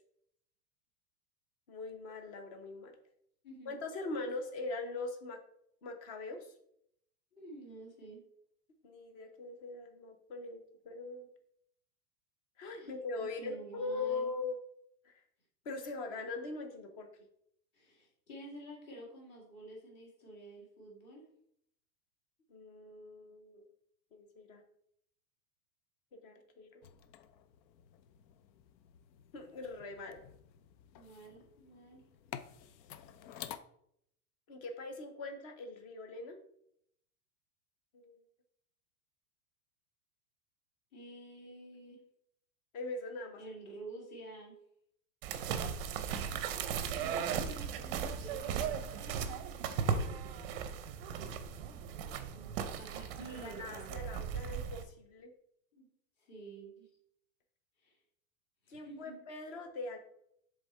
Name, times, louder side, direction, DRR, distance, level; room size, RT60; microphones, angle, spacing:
voice 1, 1.7-3.0 3.7-5.4 5.8-6.5 8.8-11.3 12.6-14.6 15.0-15.2 15.7-17.1 22.5-23.7 24.1-24.6 26.1-26.8 29.3-30.2 34.5-36.4 37.9-38.2 42.7-43.5 53.4-55.3 58.7-60.0, left 3 dB, 25° left, 6 dB, 0.4 m, -41 dB
voice 2, 3.4-3.8 7.3-8.2 12.8-14.3 17.7-21.3 30.9-32.0 40.9-42.0 43.4-44.5 47.0-49.2 51.7-52.5 52.8-54.0 55.7-55.9 56.2-56.9 57.8-58.0 58.6-59.2, right 2 dB, 40° left, -3 dB, 1.8 m, -50 dB
sound 1, 26.8-33.6, left 10 dB, 80° left, 0.7 m, -51 dB
sound 2, 45.2-54.8, right 7 dB, 35° right, 0.5 m, -37 dB
7.0 x 3.5 x 4.1 m, 0.73 s
supercardioid pair, 155°, 50 cm